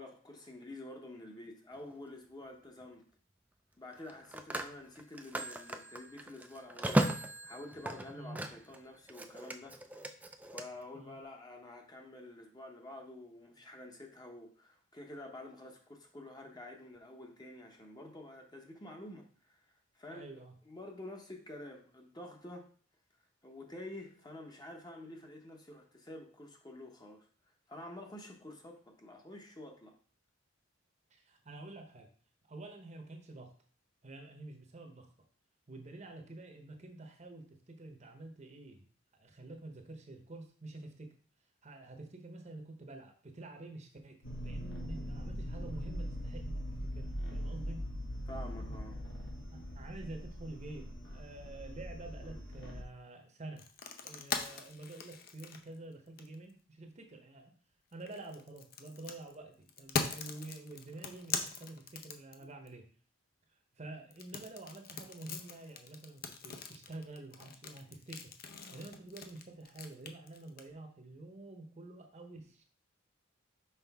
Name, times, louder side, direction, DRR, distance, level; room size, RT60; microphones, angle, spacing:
voice 1, 0.0-3.0 3.8-7.2 7.4-9.8 10.5-22.7 23.4-27.3 27.7-30.0 48.3-49.0 52.2-52.4 62.4-62.5, left 1 dB, 20° left, 2 dB, 0.9 m, -49 dB
Telephone, 1.7-2.0 3.9-8.8 9.1-10.6, right 1 dB, 10° right, 0.4 m, -36 dB
voice 2, 20.1-20.5 31.1-32.1 32.5-33.5 34.0-35.1 35.7-38.9 39.1-41.1 41.6-44.2 44.4-47.8 49.5-53.6 54.0-57.5 57.9-62.8 63.8-68.3 68.7-72.6, right 2 dB, 35° right, 4 dB, 0.8 m, -48 dB
sound 1, 44.2-52.8, equal, 80° left, 1.5 m, -41 dB
sound 2, 53.6-56.5 57.9-62.7 64.1-70.6, left 5 dB, 50° left, 0.7 m, -41 dB
5.7 x 5.0 x 3.5 m, 0.43 s
head